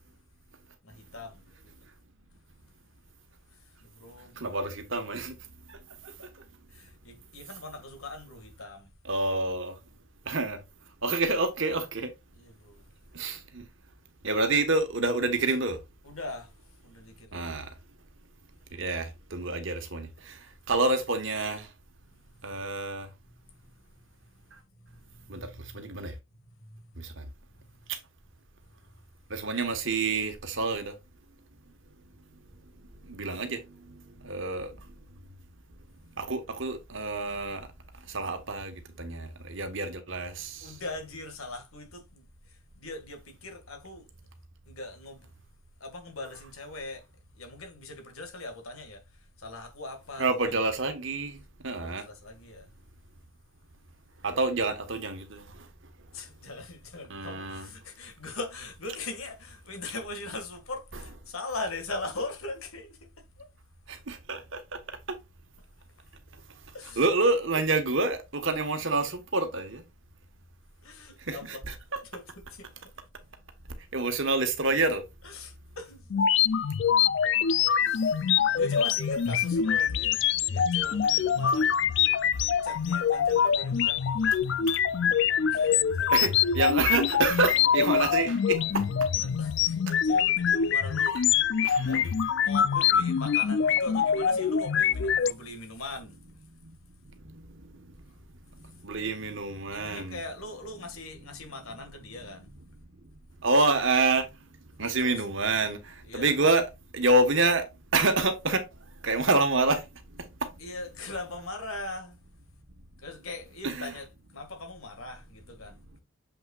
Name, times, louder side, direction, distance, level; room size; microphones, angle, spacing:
voice 1, 0.8-1.7 3.5-4.6 6.7-8.9 10.3-10.6 12.3-12.9 16.0-16.5 16.8-17.5 22.1-22.4 23.2-23.8 24.8-25.8 26.6-26.8 40.6-44.1 44.7-45.3 45.8-47.0 47.3-50.6 51.8-52.7 56.1-63.5 66.7-67.1 70.8-71.6 72.1-72.7 75.2-76.5 77.6-81.8 82.6-84.1 84.4-84.6 85.5-86.1 89.1-91.2 91.8-96.4 99.1-99.2 99.7-102.5 105.0-105.2 106.0-106.5 110.6-112.2 113.0-114.1 114.3-115.8, left 2 dB, 80° left, 1.9 m, -41 dB
voice 2, 4.3-5.3 5.7-5.8 6.0-6.3 9.1-9.7 10.3-10.6 11.0-12.1 13.1-13.7 14.2-15.8 17.3-17.7 18.7-20.4 20.7-21.7 22.4-23.1 25.3-26.1 27.0-27.2 27.9-28.0 29.3-30.9 33.0-33.6 33.9-34.8 36.2-37.7 38.1-40.7 50.2-52.0 54.2-55.6 57.1-57.7 63.9-64.6 64.9-65.0 67.0-69.8 71.3-71.7 73.9-75.0 84.7-84.8 86.1-89.1 89.9-90.0 91.0-91.1 91.6-91.9 96.6-96.8 97.2-97.9 98.6-100.2 103.4-104.3 104.8-106.6 106.9-107.7 107.9-108.6 109.0-109.8 110.2-110.5 113.6-113.9, right 3 dB, 60° right, 1.3 m, -28 dB
sound 1, 76.1-95.3, left 8 dB, 55° left, 0.3 m, -25 dB
7.3 x 5.7 x 2.4 m
head